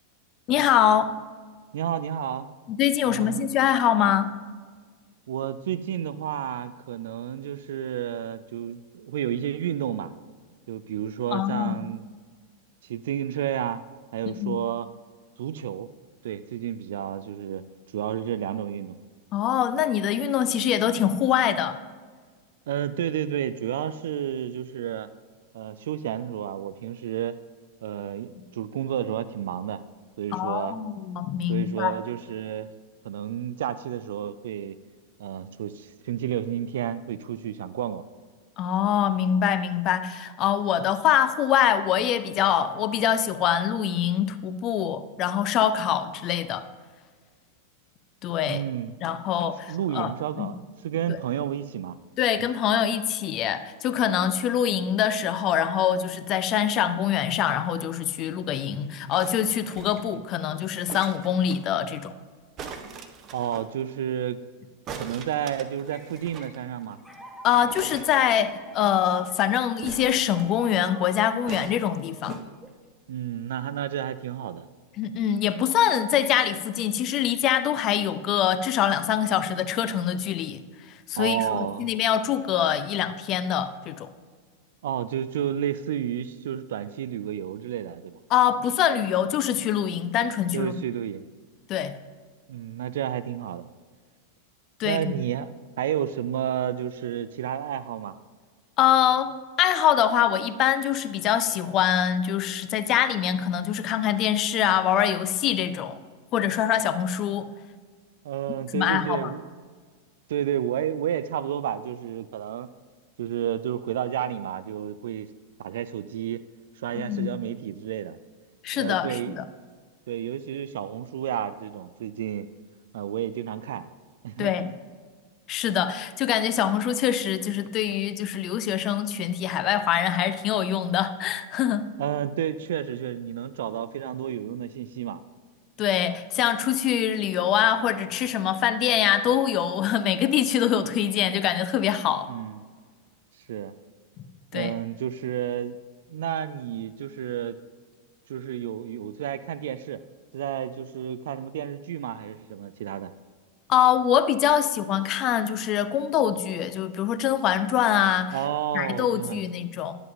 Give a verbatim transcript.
你好，你好，你好。你最近有什么兴趣爱好吗？我最近的话，可能就是就会有一些运动嘛，就比如说哦，像骑自行车呀，还有嗯，说足球。对，最近比较就是主要是这两种运动。哦，那你的运动其实也都挺户外的。呃，对对对，主要是就是呃休闲的时候啊，我平时呃就是工作的时候还挺忙的，所以说哦，所以明白。说就是可能假期的时候会呃出星期六、星期天会出去想逛逛。哦，明白明白。呃，我的话，户外我也比较，我比较喜欢露营、徒步，然后烧烤之类的。对，嗯，然后是露营、呃，烧烤是跟对。朋友一起吗？对，跟朋友一起，就可能去露营的时候，然后就是在山上、公园上，然后就是去露个营，哦，就去徒个步，可能就是三五公里的这种。哦，就是可能在就是在附近的山上吗？啊、就是在呃，反正一些省公园、国家公园这种地方。嗯，那还那这还挺好的。嗯嗯，也不算在家里附近，其实离家都还有个至少两三个小时的车程的距离，所以说去那边哦，要住个一两天的这种。哦，就就类似于就是短期旅个游之类的，对吧？啊、不算旅游，就是去露营，单纯去就是露营。去露营。对嗯，那这还挺好的。那对，你还有什么就是其他的爱好吗？呃，爱好的话，我一般就是比较喜欢，就是在家里面可能就是看看电视啊，玩玩游戏这种，或者刷刷小红书。你有呃，什么对对对，爱好吗？我对对，我也我也差不多吧，就是可能就是就是回到家里嘛，就会打开手机刷一下社交媒体之类的。呃，是的，是对的，对，尤其是小红书呀这种，最近呃我也经常看。对，是的，就感觉小红书确实就是对于就是留学生群体、海外华人还是挺有用的。嗯，对，确实确实，你能找到非常多有用的信息嘛。对，像出去旅游啊，或者吃什么饭店呀，都有，每个地区都有推荐，就感觉特别好。嗯，是。嗯，对。就是那你就是就是有有在看电视，是在就是看什么电视剧吗？还是什么其他的？啊，我比较喜欢看就是宫斗剧，就比如说《甄嬛传》啊、宫哦，斗剧甄嬛。那种。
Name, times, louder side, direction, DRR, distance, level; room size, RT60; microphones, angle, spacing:
voice 1, 0.5-1.1 2.7-4.3 11.3-11.8 14.3-14.6 19.3-21.8 30.3-31.9 38.6-46.6 48.2-48.6 49.0-50.1 50.4-50.5 51.1-51.2 52.2-62.1 67.4-72.4 75.0-80.6 81.1-84.1 88.3-90.8 91.7-92.0 94.8-95.1 98.8-106.0 106.3-107.5 108.7-109.3 116.9-117.3 118.6-119.4 124.4-124.7 125.5-131.9 135.8-142.3 144.5-144.7 153.7-158.4 158.7-160.0, left 10 dB, 35° left, 12 dB, 0.5 m, -24 dB
voice 2, 1.7-2.5 3.0-3.5 5.3-10.1 10.7-12.1 12.8-13.8 14.1-14.9 15.4-15.9 16.2-17.6 17.9-19.0 22.7-25.1 25.5-27.4 27.8-29.8 30.2-30.8 31.5-32.7 33.0-34.8 35.2-38.0 48.5-48.9 49.7-52.0 63.3-64.4 64.9-67.0 73.1-74.7 81.1-81.9 84.8-88.2 90.5-91.2 92.5-93.7 94.8-98.2 108.2-109.5 110.3-112.7 113.2-115.3 115.6-116.4 116.8-118.2 118.7-119.4 120.1-122.5 122.9-123.9 124.2-124.7 132.0-135.2 142.3-142.6 143.5-143.7 144.5-145.8 146.1-147.6 148.3-150.0 150.3-153.1 158.3-159.4, right 10 dB, 60° right, 15 dB, 0.3 m, -31 dB
sound 1, 59.1-60.2 60.9-61.6 62.6-63.7 64.9-66.6 66.8-66.9 67.1-67.3 67.7-68.9 69.8-70.8 71.5-72.4 73.2-73.3, right 6 dB, 35° right, 0.7 m, -41 dB
School Bell, 65.6-72.9, right 1 dB, ahead, 0.8 m, -49 dB
10.5 x 7.8 x 2.6 m, 1.6 s
figure-of-eight pair, 90°, 0 cm